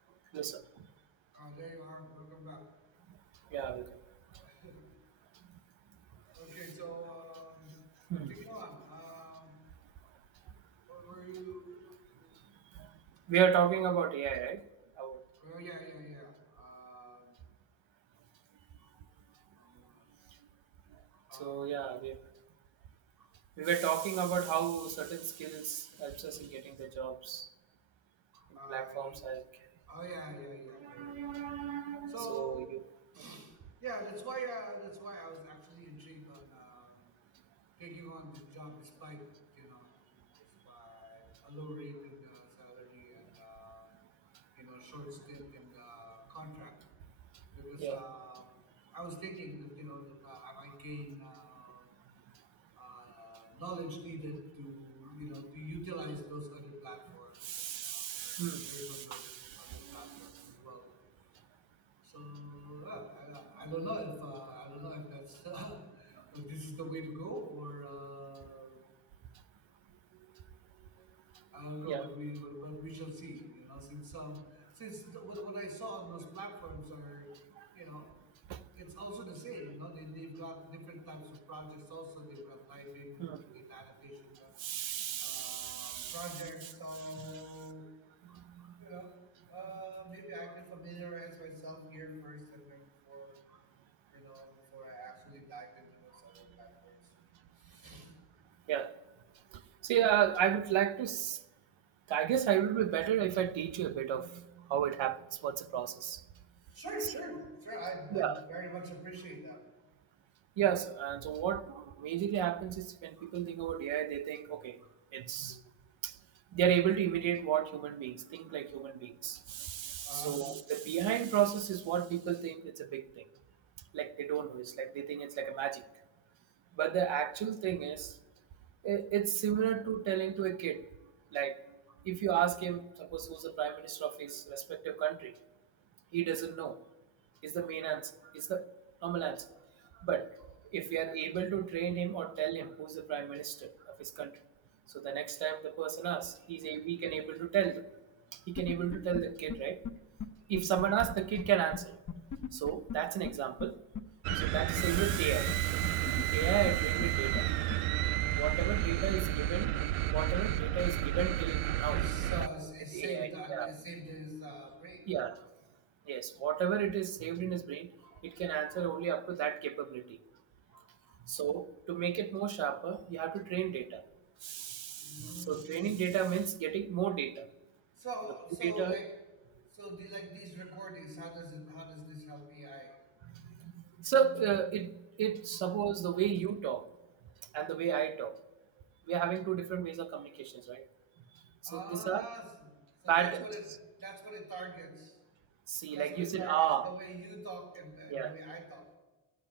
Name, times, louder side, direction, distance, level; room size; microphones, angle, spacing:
voice 1, 0.3-0.9 3.5-4.0 4.3-4.4 8.1-8.3 12.7-12.9 13.3-14.6 15.0-15.2 21.3-22.2 23.6-27.5 28.7-29.4 30.8-32.7 33.2-33.3 47.8-48.0 57.4-60.6 71.9-72.1 78.5-78.6 83.2-83.6 84.6-86.2 88.2-88.7 98.7-98.9 99.5-101.4 102.1-106.2 108.1-108.4 110.6-114.8 115.1-115.6 116.0-116.2 116.5-123.2 123.9-125.8 126.8-128.2 128.8-130.8 131.3-135.4 136.1-136.8 137.4-138.7 139.0-139.5 139.9-140.3 140.7-144.3 144.9-147.8 148.3-149.8 150.5-152.0 152.5-153.8 154.3-157.5 158.3-159.7 160.1-162.0 162.9-163.7 165.1-165.4 166.1-167.9 168.2-170.2 171.3-174.0 174.4-177.5 178.6-179.0 183.3-186.9 187.5-188.4 189.1-190.8 191.6-192.3 193.1-193.4 195.7-196.9 198.1-198.3, right 10 dB, 65° right, 1.0 m, -33 dB
voice 2, 1.3-2.7 4.4-4.9 6.3-7.8 8.1-9.5 10.9-11.8 12.2-12.3 15.4-17.4 18.8-18.9 19.6-20.0 21.1-21.7 23.2-23.3 25.9-26.5 28.3-29.2 29.9-31.2 32.1-32.6 33.1-37.1 37.8-39.3 39.5-39.9 40.7-43.9 44.6-46.8 47.5-48.6 48.9-51.9 52.8-59.3 59.6-60.9 61.3-61.4 62.0-68.8 71.5-77.3 77.7-78.1 78.8-83.3 83.5-84.5 85.2-87.9 88.3-89.1 89.5-93.7 94.1-97.1 97.6-98.2 106.7-109.6 113.1-113.4 114.8-114.9 120.0-120.5 125.2-125.6 146.3-146.4 146.6-147.1 148.2-148.4 150.4-150.5 161.9-165.1 168.0-168.2 170.7-171.2 175.0-175.6 178.0-179.1 179.7-183.0 191.7-193.7 194.0-195.2 195.9-198.9, right 2 dB, 45° right, 5.3 m, -45 dB
sound 1, 148.5-149.2 149.5-149.6 149.8-149.9 150.2-150.3 150.5-151.1 151.4-151.5 151.7-151.8 152.1-152.9 153.2-153.3 153.6-153.7 153.9-154.0 154.3-154.8 155.1-155.2 155.5-155.6 155.8-156.7 157.0-157.1 157.3-157.4 157.7-157.8, left 8 dB, 40° left, 1.2 m, -37 dB
sound 2, 154.2-162.5, right 15 dB, 85° right, 0.6 m, -31 dB
13.5 x 9.5 x 10.0 m
supercardioid pair, 70°, 49 cm